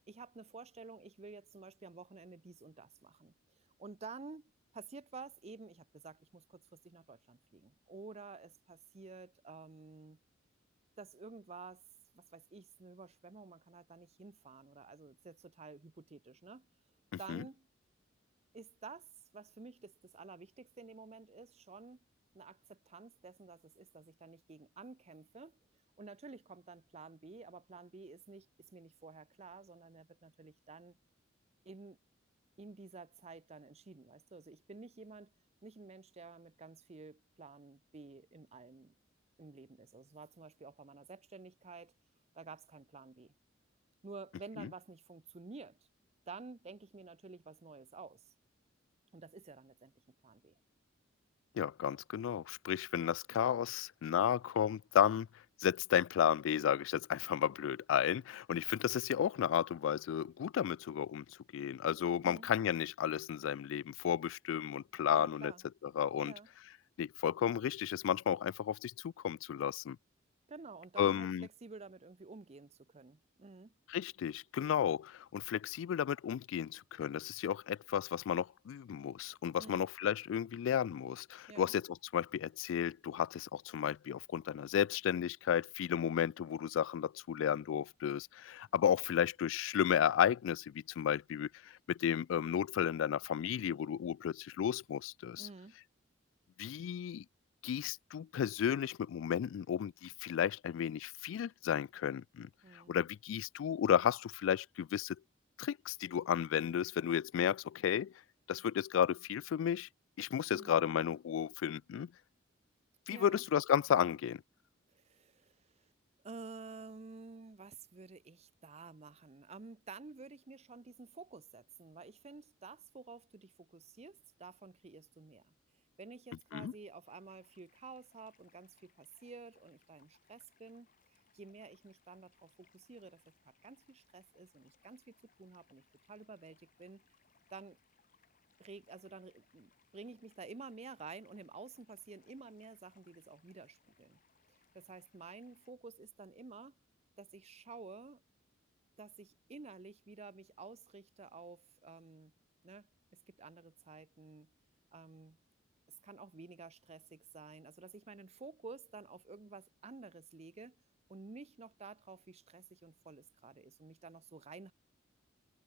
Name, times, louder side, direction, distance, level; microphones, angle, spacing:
voice 1, 0.1-3.3 3.8-10.2 11.0-11.8 12.1-16.7 17.2-17.7 18.5-22.0 22.3-25.6 26.0-31.0 31.6-32.0 32.6-35.3 35.6-39.0 39.4-41.9 42.3-43.3 44.0-45.8 46.3-48.2 49.1-50.6 62.2-62.5 65.1-65.6 66.2-66.5 70.5-73.7 79.5-79.9 81.5-81.7 95.3-95.8 102.6-103.0 110.5-110.7 113.1-113.4 114.9-115.9 116.2-125.5 126.0-130.9 131.3-133.3 133.6-137.0 137.5-137.8 138.6-144.2 144.7-146.7 147.2-148.2 149.0-152.3 152.6-152.9 153.3-154.5 154.9-155.4 156.0-160.8 161.1-164.7, right 4 dB, 35° right, 0.6 m, -52 dB
voice 2, 51.5-55.3 55.6-61.2 61.5-65.5 66.0-66.3 67.0-70.0 71.0-71.5 73.9-95.5 96.6-97.2 97.6-102.5 102.7-105.2 105.6-108.1 108.5-109.9 110.2-112.1 113.1-114.4 126.5-126.7, left 9 dB, 80° left, 0.3 m, -33 dB
sound 1, 127.0-145.7, left 6 dB, 45° left, 5.9 m, -73 dB
head